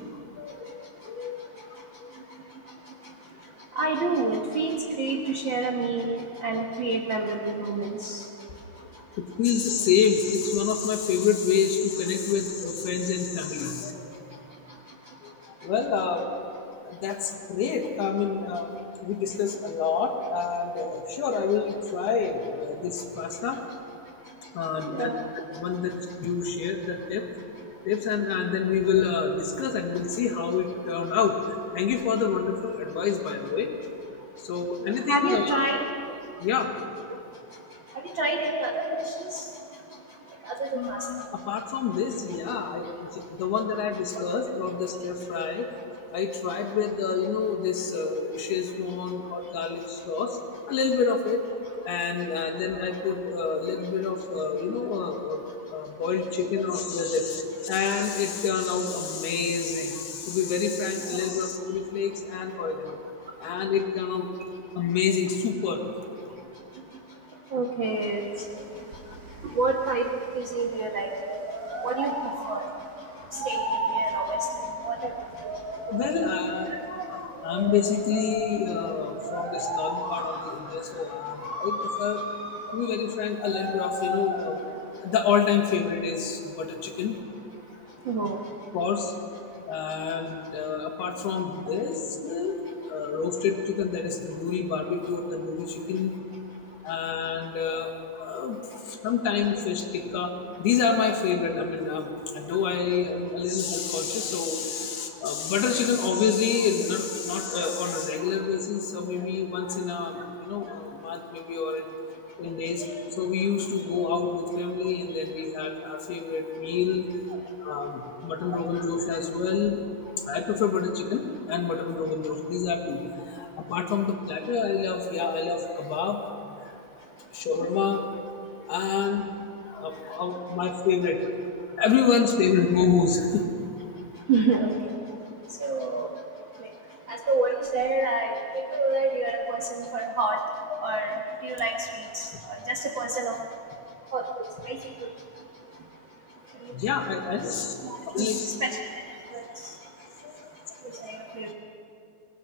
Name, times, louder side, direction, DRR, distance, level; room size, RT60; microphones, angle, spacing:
voice 1, 0.1-1.5 2.0-2.2 8.2-8.3 9.1-14.2 15.2-15.3 15.6-16.3 16.9-18.7 19.0-23.6 24.6-25.1 25.5-27.3 27.9-31.4 31.7-33.7 34.4-35.6 36.4-36.8 39.7-39.8 40.7-45.7 46.1-50.4 50.7-51.4 51.8-55.4 55.7-63.0 63.4-64.3 64.8-66.0 75.9-82.2 82.7-87.2 88.7-89.1 89.7-92.6 92.8-96.2 96.8-100.3 100.6-112.0 112.4-117.1 117.6-119.8 120.3-126.2 127.3-128.1 128.6-129.3 129.6-131.3 131.8-133.5 140.7-141.0 143.7-143.8 146.7-147.7 148.1-148.5 150.2-150.3 151.0-151.1, left 6 dB, 90° left, 3 dB, 3.6 m, -28 dB
voice 2, 3.7-8.2 24.9-25.2 34.8-35.8 38.1-39.5 40.4-41.0 67.5-68.2 68.6-68.7 69.4-70.1 70.3-71.1 71.8-72.1 72.5-72.6 73.3-74.5 74.8-75.1 88.1-88.4 134.3-134.9 135.6-136.1 137.1-140.4 140.8-142.3 142.7-143.4 144.1-144.3 144.6-145.1 148.2-148.7 149.3-149.7 151.0-151.5, right 3 dB, 75° right, 1 dB, 1.0 m, -28 dB
sound 1, 67.9-85.9, equal, 60° right, 6.0 m, -34 dB
24.5 x 19.5 x 6.0 m, 2.7 s
omnidirectional pair, 4.5 m